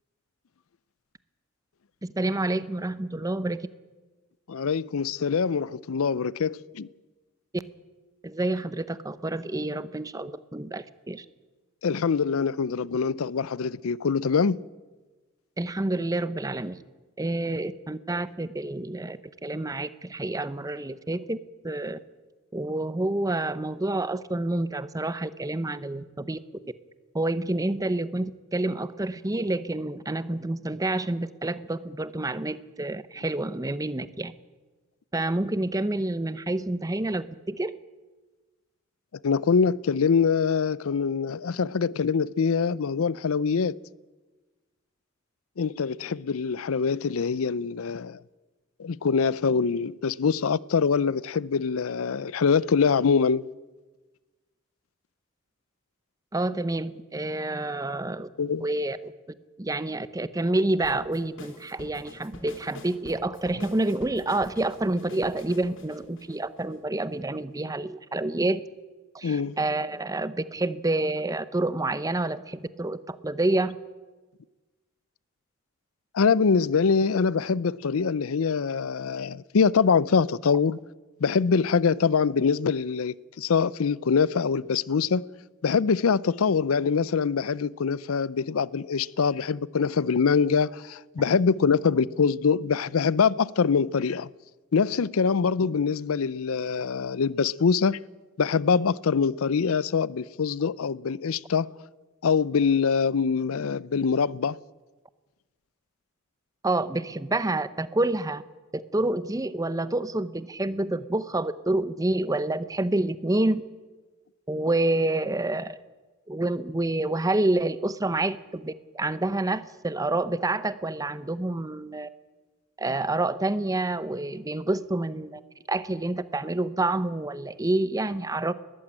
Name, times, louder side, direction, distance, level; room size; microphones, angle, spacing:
voice 1, 2.0-3.7 7.5-7.6 8.2-11.3 15.6-16.8 17.2-21.4 21.6-22.0 22.5-26.4 27.1-34.3 35.1-37.8 56.3-58.3 58.6-59.1 59.6-68.6 69.1-73.8 106.6-108.4 108.7-113.6 114.5-115.8 116.3-122.1 122.8-125.4 125.7-128.5, right 2 dB, 15° right, 0.7 m, -28 dB
voice 2, 4.5-6.9 11.8-14.6 39.2-43.8 45.6-48.2 48.8-53.5 58.4-58.7 69.2-69.6 76.1-80.8 81.2-85.2 85.6-94.3 94.7-98.0 98.4-101.7 102.2-104.6, left 5 dB, 80° left, 0.5 m, -24 dB
sound 1, 60.8-67.1, left 2 dB, 60° left, 2.9 m, -45 dB
20.5 x 14.5 x 8.9 m
head